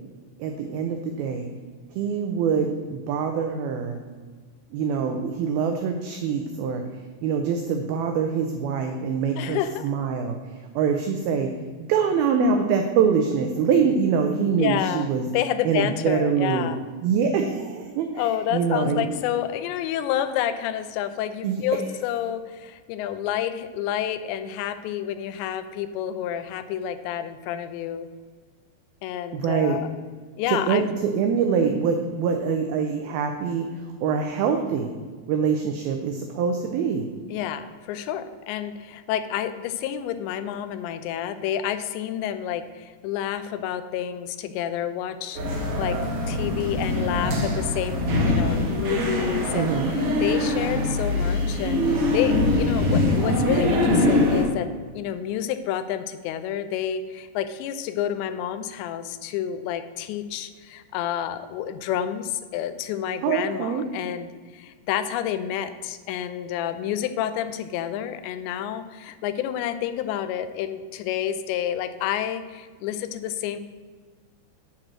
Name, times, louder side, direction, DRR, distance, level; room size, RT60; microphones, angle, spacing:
voice 1, 0.4-1.5 1.9-4.0 4.7-11.5 11.9-15.2 15.6-16.7 17.0-19.1 21.4-21.8 29.3-29.8 30.5-34.9 35.3-37.1 49.5-49.9 63.2-63.8, right 6 dB, 80° right, 5 dB, 2.2 m, -24 dB
voice 2, 9.4-9.9 14.6-15.1 15.3-16.8 18.1-28.1 29.0-29.9 30.4-30.8 37.3-46.0 46.3-49.7 50.2-54.7 54.9-73.6, left 10 dB, 85° left, 11 dB, 2.8 m, -29 dB
sound 1, 45.3-54.5, left 2 dB, 60° right, 1.6 m, -23 dB
9.9 x 4.4 x 7.5 m, 1.5 s
omnidirectional pair, 5.1 m